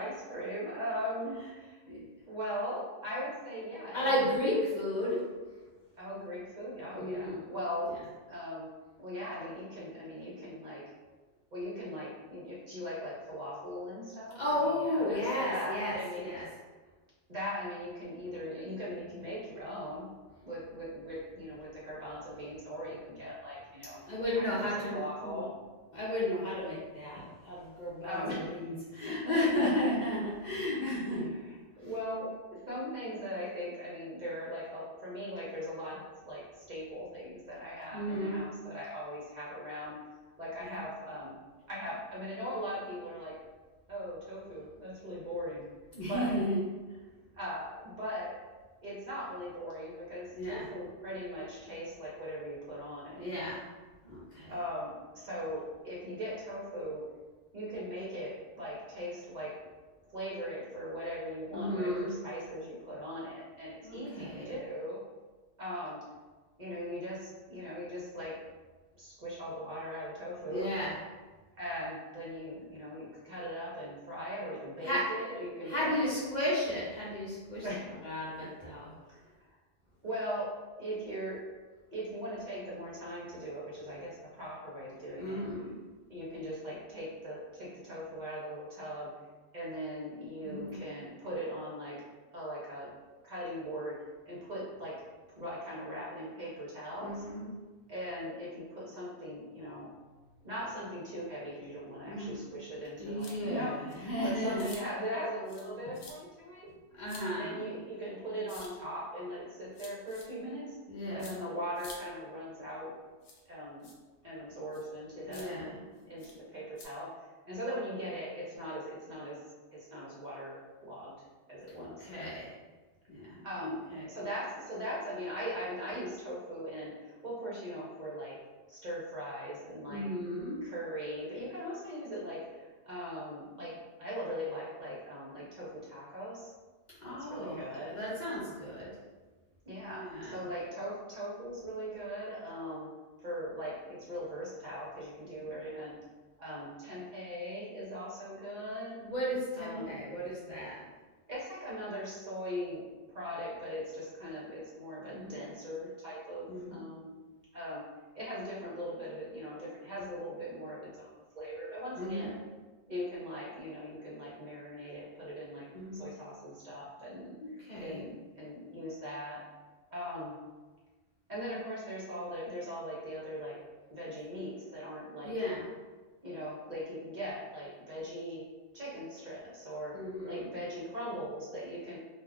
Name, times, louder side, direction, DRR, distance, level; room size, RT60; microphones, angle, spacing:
voice 1, 0.0-1.8 2.3-4.2 6.0-7.9 8.3-8.7 9.0-10.8 11.5-16.3 17.3-20.1 20.4-24.0 24.3-25.5 28.0-28.6 31.1-36.4 36.7-40.0 40.4-41.4 41.7-43.3 43.9-45.7 46.0-46.4 47.3-48.4 48.8-53.2 54.5-57.0 57.5-59.5 60.1-65.0 65.6-66.0 66.6-68.3 68.9-70.7 71.6-76.1 77.6-77.9 79.1-79.2 80.0-80.5 80.8-81.4 81.9-85.4 86.1-89.1 89.5-92.0 92.3-92.9 93.2-94.0 94.3-94.9 95.4-97.2 97.9-99.9 100.4-106.7 107.4-110.8 111.1-112.9 113.5-113.9 114.2-119.4 119.7-120.6 120.8-121.1 121.5-122.0 123.4-123.8 124.1-128.3 128.7-130.1 130.6-136.5 137.0-138.0 139.7-142.9 143.2-146.0 146.4-149.0 149.5-149.9 151.3-157.1 157.5-157.8 158.1-161.1 161.3-162.3 162.9-165.6 165.9-167.4 167.8-169.4 169.9-170.4 171.3-173.6 173.9-175.3 176.2-178.4 178.7-180.0 180.2-182.0, equal, 45° right, -6 dB, 0.7 m, -40 dB
voice 2, 3.9-5.2 6.9-7.4 14.3-16.4 24.1-25.4 25.9-31.3 37.9-38.4 40.6-40.8 45.9-46.6 50.3-50.7 53.2-53.6 54.0-54.5 61.5-62.1 63.8-64.5 70.5-71.0 74.8-75.0 75.6-78.9 85.1-85.7 90.4-90.8 97.0-97.5 102.0-102.4 103.0-104.7 106.9-107.6 110.9-111.3 115.3-115.7 121.8-122.5 123.1-124.1 129.8-130.6 137.0-138.9 139.8-140.4 145.3-145.4 149.0-150.8 155.1-155.4 156.4-156.8 162.0-162.4 165.7-166.1 167.4-168.1 175.2-175.7 179.9-180.5, left 1 dB, 50° left, -7 dB, 0.6 m, -34 dB
sound 1, 103.2-103.4 103.9-104.0 104.6-104.8 105.5-105.7 105.9-106.1 107.1-107.2 108.5-108.7 109.7-110.2 111.2-111.3 111.8-112.0 113.2-113.4 113.8-113.9 114.7-114.9 115.3-115.4 116.2-116.3 116.8-116.9, left 3 dB, 80° left, 0.9 m, -49 dB
2.3 x 2.2 x 3.3 m, 1.3 s
omnidirectional pair, 1.2 m